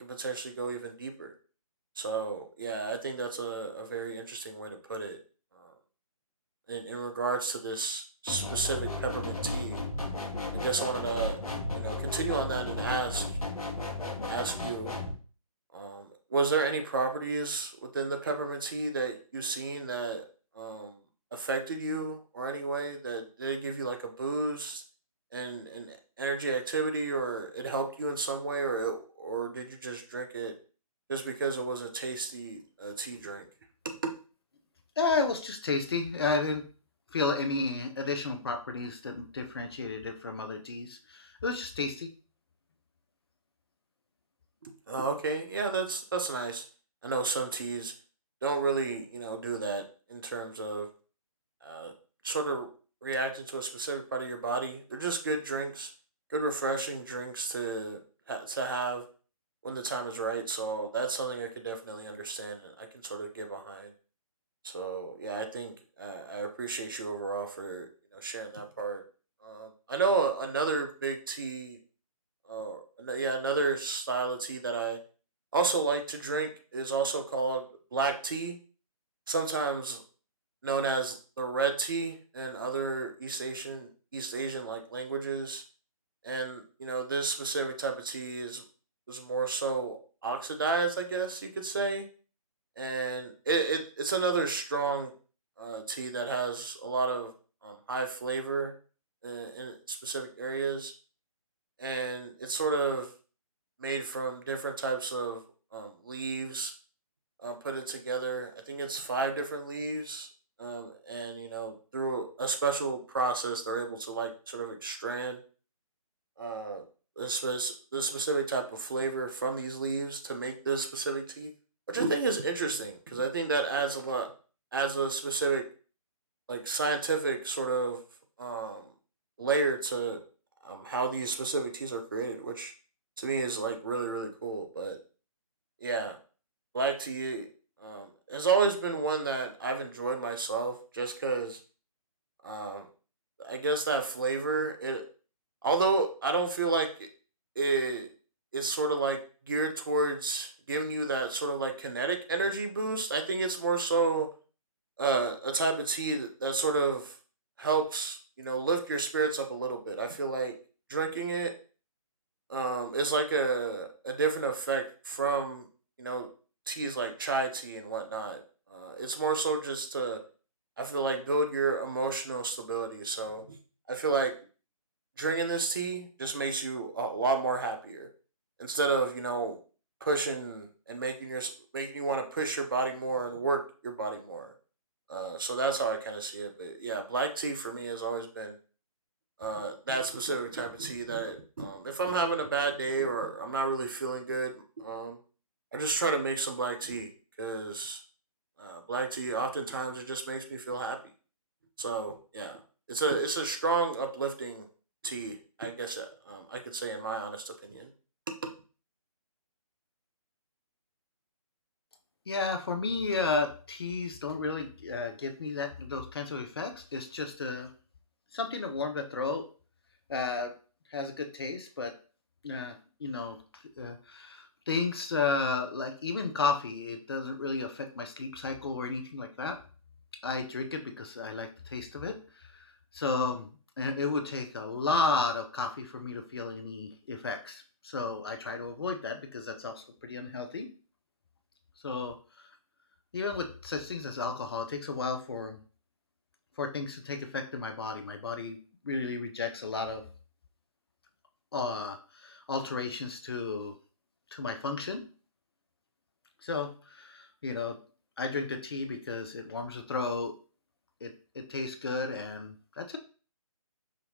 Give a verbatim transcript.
can potentially go even deeper. So yeah, I think that's a, a very interesting way to put it. Um, in, in regards to this specific peppermint tea, I guess I wanted to you know continue on that and ask ask you, um, was there any properties within the peppermint tea that you've seen that um, affected you or any way that did it give you like a boost and and energy activity or it helped you in some way or it, or did you just drink it just because it was a tasty uh, tea drink? Uh, it was just tasty. I didn't feel any additional properties that differentiated it from other teas. It was just tasty. Uh, okay, yeah, that's that's nice. I know some teas don't really, you know, do that in terms of uh, sort of reacting to a specific part of your body. They're just good drinks, good refreshing drinks to ha- to have when the time is right. So that's something I could definitely understand and I can sort of get behind. So yeah, I think uh, I appreciate you overall for you know sharing that part. Um, I know another big tea, uh, ano- yeah, another style of tea that I also like to drink is also called black tea, sometimes known as the red tea in other East Asian East Asian like languages. And you know this specific type of tea is is more so oxidized, I guess you could say, and it, it it's another strong uh, tea that has a lot of um, high flavor in, in specific areas, and it's sort of made from different types of um, leaves uh, put it together. I think it's five different leaves, um, and you know through a special process they're able to like sort of extract uh, this spec- this specific type of flavor from these leaves to make this specific tea, which I think is interesting because I think that adds a lot, adds a specific like scientific sort of um, layer to um, how these specific teas are created, which to me is like really really cool. But yeah, black tea um, has always been one that I've enjoyed myself, just because um, I guess that flavor it. Although I don't feel like it, it's sort of like geared towards giving you that sort of like kinetic energy boost. I think it's more so uh, a type of tea that, that sort of helps you know lift your spirits up a little bit. I feel like drinking it um, is like a, a different effect from you know teas like chai tea and whatnot. Uh, it's more so just to I feel like build your emotional stability. So I feel like drinking this tea just makes you a lot more happier instead of you know pushing and making your making you want to push your body more and work your body more. Uh, so that's how I kind of see it. But yeah, black tea for me has always been uh, that specific type of tea that um, if I'm having a bad day or I'm not really feeling good, um, I just try to make some black tea because uh, black tea oftentimes it just makes me feel happy. So yeah, it's a it's a strong uplifting tea. I guess uh, um, I could say in my honest opinion. Yeah, for me, uh, teas don't really uh, give me that those kinds of effects. It's just uh, something to warm the throat. Uh, has a good taste, but uh, you know, uh, things uh, like even coffee, it doesn't really affect my sleep cycle or anything like that. I drink it because I like the taste of it. So, and it would take a lot of coffee for me to feel any effects. So I try to avoid that because that's also pretty unhealthy. So even with such things as alcohol, it takes a while for for things to take effect in my body. My body really rejects a lot of uh, alterations to to my function. So you know, I drink the tea because it warms the throat. It it tastes good, and that's it.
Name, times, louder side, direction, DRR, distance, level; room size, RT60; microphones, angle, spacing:
voice 1, 0.0-1.3 2.0-5.2 5.6-5.7 6.7-9.8 10.5-11.4 11.7-13.2 13.7-13.9 14.3-14.9 15.7-20.2 20.5-21.0 21.3-24.8 25.3-30.5 31.1-33.5 33.8-34.1 44.6-46.6 47.0-47.9 48.4-50.9 51.6-51.9 52.2-52.7 53.0-55.9 56.3-58.0 58.3-59.0 59.6-63.9 64.6-65.7 66.0-69.0 69.4-71.8 72.5-75.0 75.5-77.6 77.9-78.6 79.3-80.0 80.6-85.6 86.2-88.6 89.1-92.0 92.8-95.1 95.6-97.3 97.6-98.7 99.2-100.9 101.8-103.1 103.8-105.4 105.7-106.7 107.4-110.3 110.6-115.4 116.4-116.8 117.2-121.5 121.9-124.3 124.7-125.6 126.5-128.0 128.4-128.8 129.4-130.2 130.6-132.7 133.2-135.0 135.8-136.2 136.7-137.5 137.8-141.6 142.4-142.9 143.4-145.0 145.6-147.1 147.6-148.1 148.5-149.2 149.5-154.3 155.0-157.2 157.6-160.5 160.9-161.5 162.5-165.7 166.0-166.3 166.7-168.4 168.7-170.2 170.8-173.6 173.9-174.3 175.2-178.1 178.6-179.6 180.0-184.5 185.1-188.6 189.4-195.2 195.7-197.1 197.4-198.0 198.6-201.0 201.8-202.6 202.9-204.7 205.0-207.9 208.4-208.5, right 4 dB, 35° right, 5 dB, 0.5 m, -31 dB
sound 1, 8.3-15.1, left 2 dB, 70° left, 1.0 m, -34 dB
voice 2, 35.0-36.6 37.1-42.1 212.3-217.7 218.3-219.4 220.1-220.5 220.9-221.9 222.4-229.6 230.2-232.6 232.9-233.5 233.8-240.7 241.8-242.5 243.1-245.6 246.6-248.6 248.8-250.0 251.5-253.7 254.3-255.0 256.4-257.8 258.2-260.3 261.0-263.0, left 4 dB, 40° left, 6 dB, 0.5 m, -33 dB
5.0 x 2.7 x 2.7 m, 0.37 s
figure-of-eight pair, 145°, 19 cm